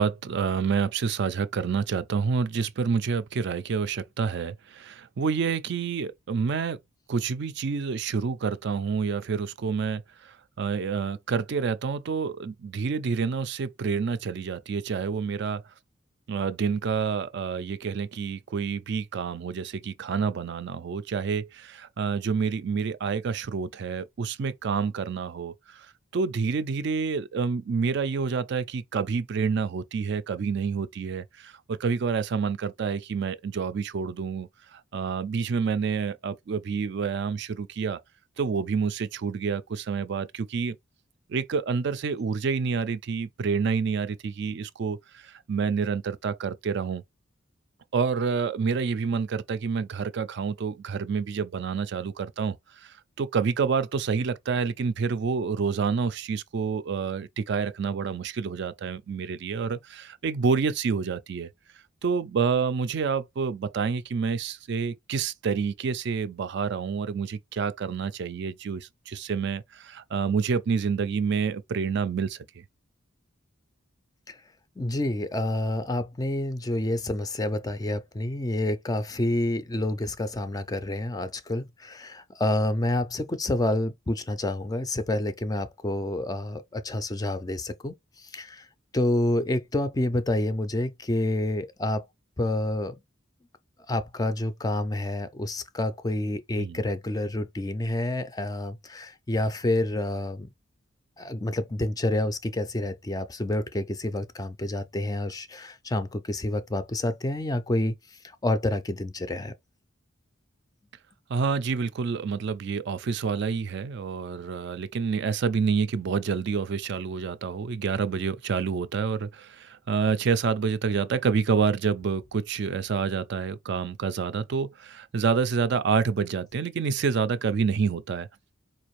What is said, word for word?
बात अ, मैं आपसे साझा करना चाहता हूँ और जिस पर मुझे आपकी राय की आवश्यकता है, वो ये है कि मैं कुछ भी चीज़ शुरू करता हूँ या फिर उसको मैं अ अ, करते रहता हूँ तो धीरे-धीरे ना उससे प्रेरणा चली जाती है। चाहे वो मेरा अ, दिन का अ, ये कह लें कि कोई भी काम हो जैसे कि खाना बनाना हो, चाहे अ, जो मेरी मेरे आय का स्रोत है उसमें काम करना हो। तो धीरे-धीरे अम, मेरा ये हो जाता है कि कभी प्रेरणा होती है, कभी नहीं होती है और कभी-कभार ऐसा मन करता है कि मैं जॉब ही छोड़ दूँ। अ, बीच में मैंने अब अभी व्यायाम शुरू किया, तो वो भी मुझसे छूट गया कुछ समय बाद क्योंकि एक अंदर से ऊर्जा ही नहीं आ रही थी, प्रेरणा ही नहीं आ रही थी कि इसको मैं निरंतरता करते रहूँ। और अ, मेरा ये भी मन करता है कि मैं घर का खाऊँ, तो घर में भी जब बनाना चालू करता हूँ, तो कभी-कभार तो सही लगता है, लेकिन फिर वो रोज़ाना उस चीज़ को अ, टिकाए रखना बड़ा मुश्किल हो जाता है मेरे लिए और एक बोरियत-सी हो जाती है। तो अ, मुझे आप बताएँगे कि मैं इससे किस तरीके से बाहर आऊँ और मुझे क्या करना चाहिए जो इस जिससे मैं अ, मुझे अपनी ज़िंदगी में प्रेरणा मिल सके? जी अ, आपने जो ये समस्या बताई है अपनी, ये काफ़ी लोग इसका सामना कर रहे हैं आजकल। अ, मैं आपसे कुछ सवाल पूछना चाहूँगा इससे पहले कि मैं आपको अ, अच्छा सुझाव दे सकूँ। तो एक तो आप ये बताइए मुझे कि आप अ, आपका जो काम है, उसका कोई एक हुँ। रेगुलर रूटीन है अ, या फिर अ अ, मतलब दिनचर्या उसकी कैसी रहती है? आप सुबह उठ के किसी वक़्त काम पे जाते हैं और श शाम को किसी वक़्त वापस आते हैं या कोई और तरह की दिनचर्या है? हाँ जी, बिल्कुल मतलब ये ऑफ़िस वाला ही है और अ, लेकिन ऐसा भी नहीं है कि बहुत जल्दी ऑफ़िस चालू हो जाता हो, ग्यारह बजे चालू होता है और अ, छह सात बजे तक जाता है। कभी-कभार जब कुछ ऐसा आ जाता है काम का ज़्यादा तो ज़्यादा से ज़्यादा आठ बज जाते हैं, लेकिन इससे ज़्यादा कभी नहीं होता है।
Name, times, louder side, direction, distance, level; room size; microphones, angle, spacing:
voice 1, 0.0-6.8 7.1-15.6 16.3-25.9 26.1-38.0 38.4-40.8 41.3-47.0 47.9-52.6 52.8-61.5 62.0-72.6 96.6-96.8 111.3-128.3, right 5 dB, 55° right, 0.4 m, -28 dB
voice 2, 74.8-88.7 88.9-92.1 92.4-92.9 93.9-100.5 101.2-109.5, left 1 dB, 20° left, 0.4 m, -28 dB
4.4 x 2.5 x 3.0 m
head